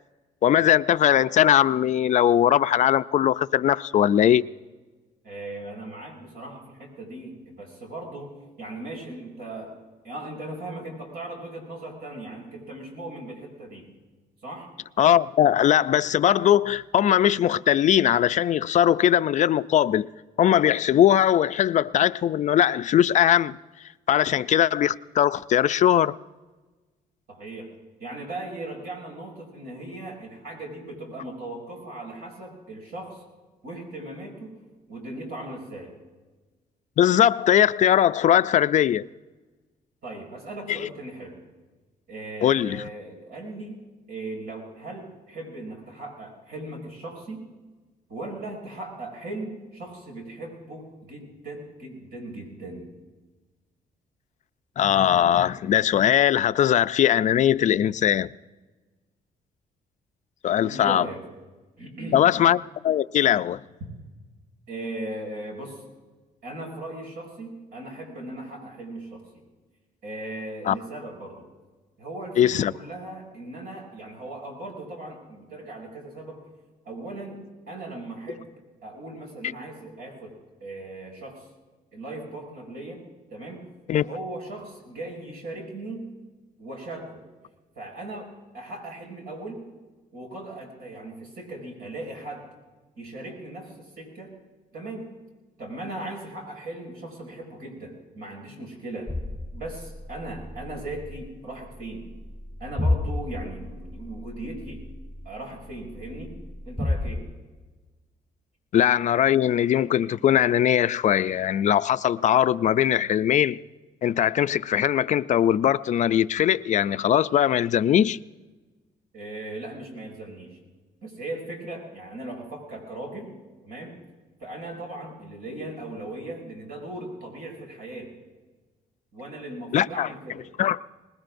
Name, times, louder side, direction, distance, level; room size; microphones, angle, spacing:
voice 1, 0.4-4.5 15.0-20.1 20.4-23.6 24.1-26.2 37.0-39.0 40.7-40.8 42.4-42.9 54.8-58.3 60.4-61.1 62.1-62.6 62.8-63.6 70.7-70.8 72.4-72.7 83.9-84.0 108.7-113.6 114.0-118.2 129.7-130.1 130.6-130.8, left 10 dB, 50° left, 0.4 m, -20 dB
voice 2, 5.2-9.7 10.0-13.9 14.4-14.7 27.3-27.7 28.0-33.2 33.6-34.6 34.9-35.9 40.0-41.4 42.1-43.8 44.1-47.5 48.1-52.8 60.6-61.2 61.8-62.3 64.7-65.8 66.4-69.2 70.0-71.4 72.0-76.4 76.8-78.5 78.8-81.5 81.9-83.0 83.3-83.6 84.0-86.1 86.6-87.2 87.7-89.7 90.1-92.4 93.0-94.4 94.7-95.1 95.6-99.1 99.5-102.1 102.6-104.8 105.2-106.4 106.6-107.3 119.1-120.6 121.0-123.4 123.6-124.0 124.4-128.1 129.1-130.4, right 2 dB, 80° right, 6.8 m, -38 dB
sound 1, 99.1-107.2, left 2 dB, 5° right, 0.9 m, -32 dB
26.0 x 20.0 x 2.6 m
cardioid pair, 130°, 16 cm